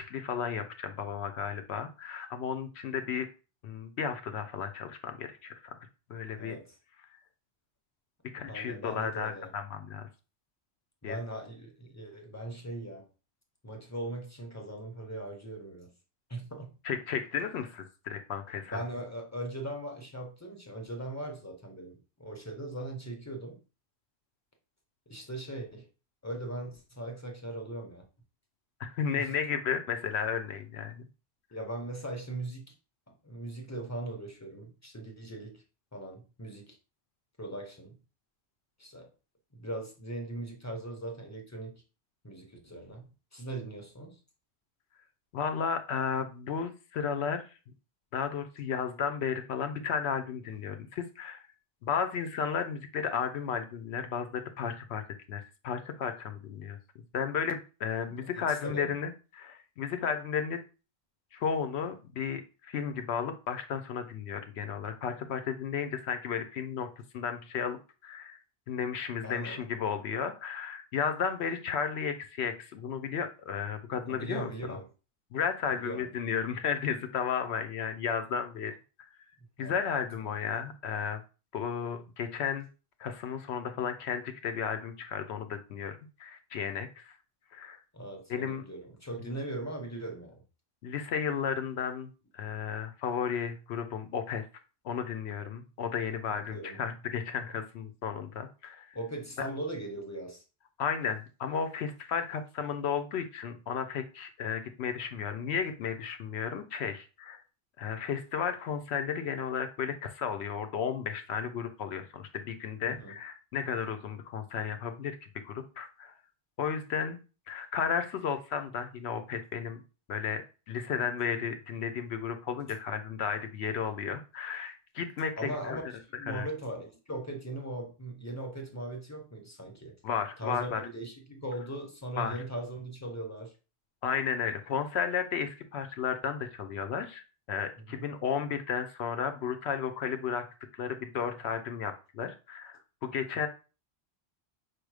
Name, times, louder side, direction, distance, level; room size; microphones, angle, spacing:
voice 1, 0.0-3.3 3.6-5.7 6.1-6.6 8.2-10.1 11.0-11.2 16.8-18.8 28.8-31.1 45.3-47.5 48.1-51.5 51.8-55.0 55.3-56.8 57.1-60.6 61.3-68.4 68.7-74.8 75.3-78.7 79.6-81.2 81.5-82.7 83.0-87.1 87.5-87.8 88.3-88.6 89.2-89.3 90.8-94.5 94.8-99.0 99.4-99.5 100.8-107.4 107.8-116.1 116.6-117.2 117.5-119.8 120.1-125.8 126.3-126.5 130.0-130.8 132.2-132.4 134.0-137.2 137.5-140.5 140.7-143.5, left 7 dB, 80° left, 0.9 m, -33 dB
voice 2, 6.4-6.8 8.5-9.5 11.0-13.1 13.6-15.9 16.3-16.7 18.7-23.6 25.1-25.9 26.2-28.0 29.2-29.3 31.5-32.7 33.1-35.6 35.9-36.8 37.4-38.0 38.8-39.1 39.5-41.8 42.2-44.2 58.1-58.9 69.2-69.6 74.1-74.9 75.7-76.1 79.6-79.9 87.9-90.4 96.4-96.8 98.9-100.4 112.9-113.2 125.4-125.8 126.2-130.0 130.4-133.5 137.9-138.1, right 1 dB, 15° left, 0.8 m, -39 dB
4.7 x 2.2 x 4.8 m
omnidirectional pair, 1.1 m